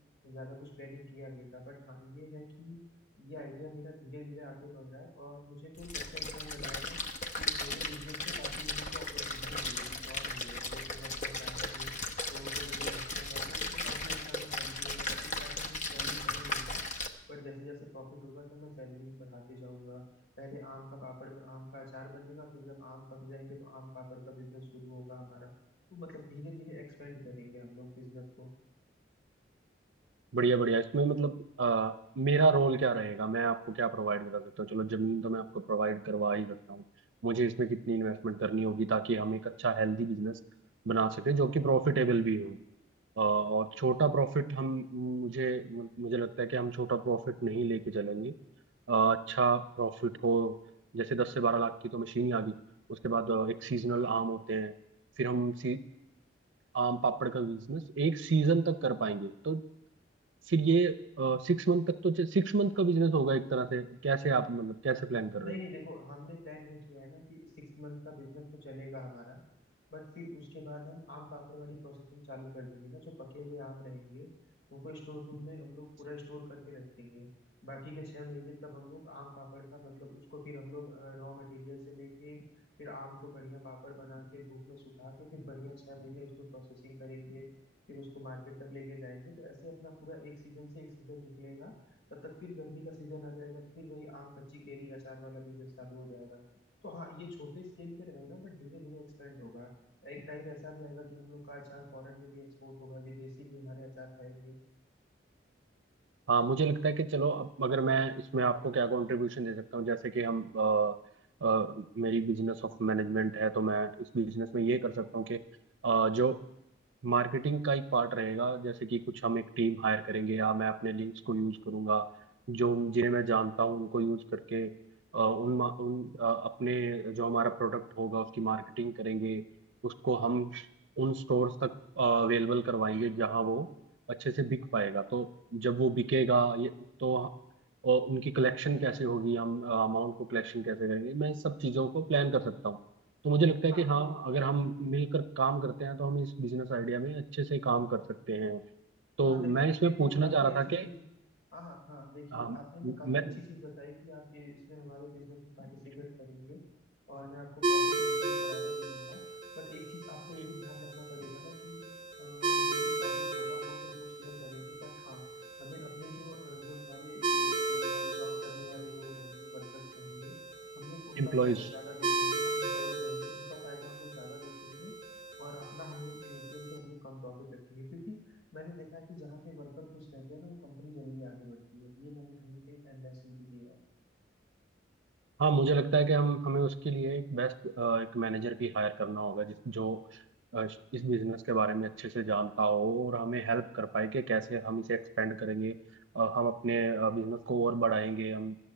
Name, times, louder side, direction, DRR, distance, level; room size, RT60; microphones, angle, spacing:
voice 1, 0.2-2.8 3.2-7.0 7.4-11.9 12.3-16.8 17.3-20.0 20.4-25.5 25.9-28.5 65.4-69.4 69.9-74.3 74.7-77.3 77.6-82.4 82.8-87.5 87.9-91.8 92.1-96.4 96.8-99.7 100.0-104.6 143.7-144.1 149.2-151.0 151.5-156.6 157.1-159.2 159.5-161.8 162.2-165.2 165.6-170.3 170.7-174.9 175.4-183.8, left 1 dB, 75° left, -1 dB, 5.4 m, -47 dB
Splash splatter, 5.8-17.1, left 2 dB, 40° left, 0.9 m, -37 dB
voice 2, 30.3-36.8 37.2-40.4 40.9-42.6 43.2-48.3 48.9-50.6 50.9-52.6 52.9-54.7 55.2-55.8 56.7-59.6 60.5-65.6 106.3-111.0 111.4-115.4 115.8-116.4 117.0-122.1 122.5-124.7 125.1-129.4 129.8-130.7 131.0-133.7 134.1-136.7 137.0-137.3 137.8-142.8 143.2-148.6 149.2-150.8 152.3-152.6 152.8-153.4 171.2-171.6 185.4-190.0 190.5-195.8 196.1-198.6, right 4 dB, 80° right, 12 dB, 0.5 m, -30 dB
sound 1, 157.6-176.8, right 2 dB, 25° right, 1.9 m, -36 dB
13.0 x 6.9 x 9.8 m, 0.82 s
head